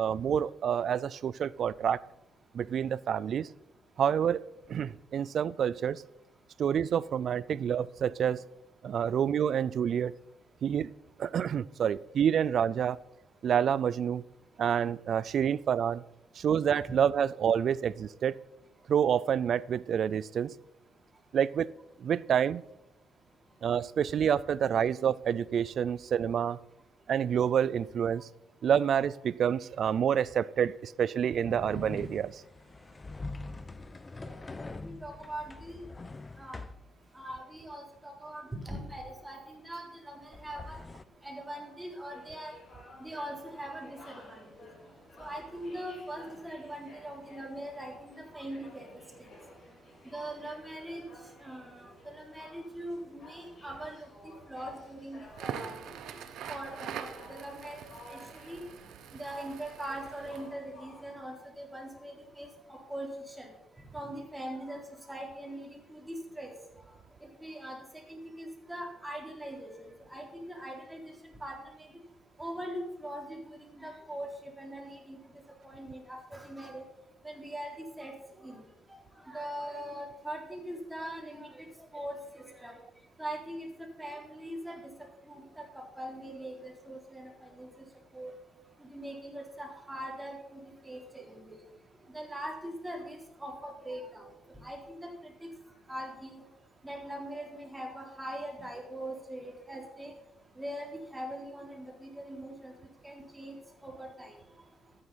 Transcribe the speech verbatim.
uh, more uh, as a social contract between the families. However, in some cultures, stories of romantic love, such as uh, Romeo and Juliet, Heer, sorry, Heer and Ranja, Lala Majnu, and uh, Shirin Farhan, shows that love has always existed, though often met with resistance. Like with with time, uh, especially after the rise of education, cinema, and global influence, love marriage becomes uh, more accepted, especially in the urban areas. We talk about the uh, uh, we also talk about love marriage. So I think now the love marriage have an advantage or they are they also have a disadvantage. So I think the first disadvantage of the love marriage, I think the family resistance. The love marriage, uh, the love marriage you may overlook the flaws during the family. For uh, the love marriage, especially the inter-caste or inter-religion, also they once may face opposition from the families and society and leading to the stress. If we uh, the second thing is the idealization. So I think the idealization partner may be overlook flaws during the courtship and are leading to disappointment after the marriage when reality sets in. The third thing is the limited sports system. So I think it's the families that disapprove the couple may lack the social and financial support to the making it a harder to the face challenges. The last is the risk of a breakdown. So I think the critics argue that love marriage may have a higher divorce rate as they rarely heavily on individual emotions which can change over time.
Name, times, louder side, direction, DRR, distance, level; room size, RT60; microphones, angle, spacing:
voice 1, 0.0-2.0 2.5-3.5 4.0-4.4 4.7-6.0 6.6-8.4 8.8-10.1 10.6-10.9 11.2-13.0 13.4-14.2 14.6-16.0 16.4-18.4 18.9-20.5 21.3-21.7 22.0-22.6 23.6-26.6 27.1-28.3 28.6-32.4, right 8 dB, 60° right, 21 dB, 0.4 m, -28 dB
sound 1, 31.5-36.9 40.2-41.0, left 3 dB, 25° left, 0.8 m, -43 dB
voice 2, 34.8-35.8 36.4-36.6 37.1-40.8 41.2-42.6 43.0-44.7 45.2-49.0 50.1-51.0 51.4-54.1 54.5-55.8 56.5-57.8 58.1-58.2 58.5-58.6 59.1-63.5 63.9-64.8 65.1-66.5 67.4-67.8 68.1-71.0 71.4-71.6 72.4-74.3 74.6-75.2 75.6-76.8 77.2-77.7 78.0-78.1 78.4-78.6 79.3-81.7 81.9-82.7 83.2-83.7 84.0-84.8 85.3-87.7 88.1-88.3 88.8-91.6 92.1-94.3 94.6-95.1 95.4-95.5 95.9-96.4 96.8-100.1 100.6-102.7 103.0-103.5 103.8-104.3, right 1 dB, 10° right, 0 dB, 3.9 m, -41 dB
sound 2, 42.1-61.1, left 1 dB, 50° left, 6.4 m, -54 dB
Crackle, 55.3-60.5, right 9 dB, 80° right, 1.0 m, -43 dB
13.0 x 9.6 x 5.7 m, 0.89 s
cardioid pair, 90°, 0 cm